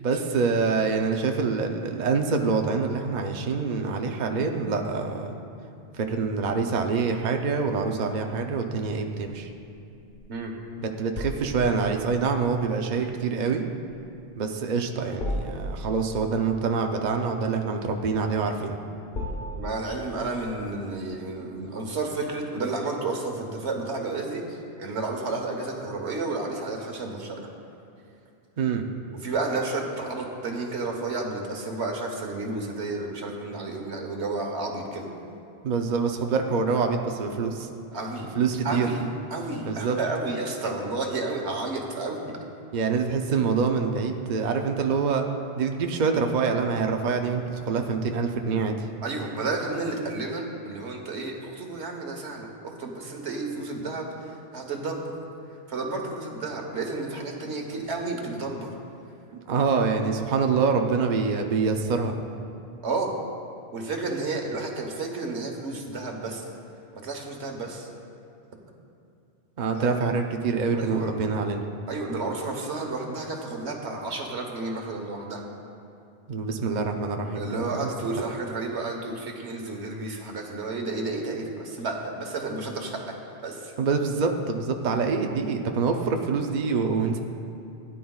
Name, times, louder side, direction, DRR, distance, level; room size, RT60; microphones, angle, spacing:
voice 1, 0.0-5.3 5.9-9.5 10.8-13.6 14.4-18.8 28.6-28.8 35.6-37.7 38.3-38.9 39.6-40.0 42.7-45.2 45.6-48.9 59.5-62.2 69.6-71.6 76.3-77.9 83.8-87.2, right 5 dB, 50° right, 4 dB, 0.7 m, -25 dB
sound 1, 10.1-20.6, left 1 dB, 45° left, 1.4 m, -39 dB
voice 2, 19.5-27.4 29.2-35.1 37.9-38.4 38.6-42.2 49.0-55.0 55.7-58.7 62.8-63.1 63.7-66.4 66.9-67.9 69.7-70.0 70.7-71.1 71.9-75.4 77.3-83.2 83.4-83.7, right 3 dB, 85° right, 2 dB, 1.4 m, -31 dB
17.0 x 10.0 x 2.4 m, 2.6 s
omnidirectional pair, 1.1 m